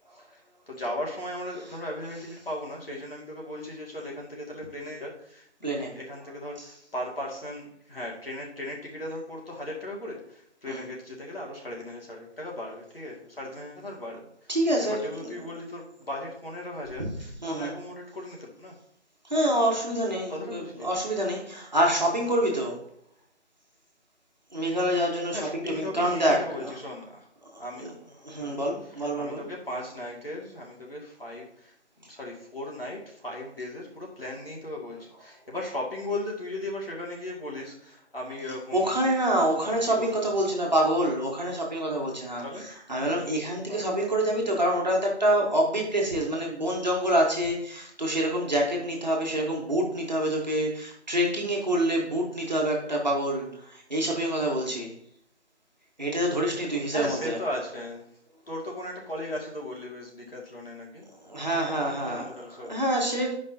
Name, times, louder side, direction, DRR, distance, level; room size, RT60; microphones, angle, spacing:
voice 1, 0.1-14.5 14.8-18.8 20.3-20.9 25.3-27.3 27.6-28.6 28.9-31.7 32.1-39.1 39.6-40.3 42.4-42.7 43.7-44.0 56.9-58.0 58.4-62.8, left 1 dB, 55° left, -2 dB, 2.3 m, -37 dB
voice 2, 5.6-6.0 10.7-10.8 14.5-15.3 17.4-17.7 19.2-22.8 24.5-26.7 27.5-27.9 28.2-29.4 38.7-54.9 56.0-57.4 61.2-63.4, right 1 dB, 40° right, -1 dB, 1.5 m, -27 dB
11.0 x 5.4 x 2.8 m, 0.71 s
figure-of-eight pair, 175°, 35 cm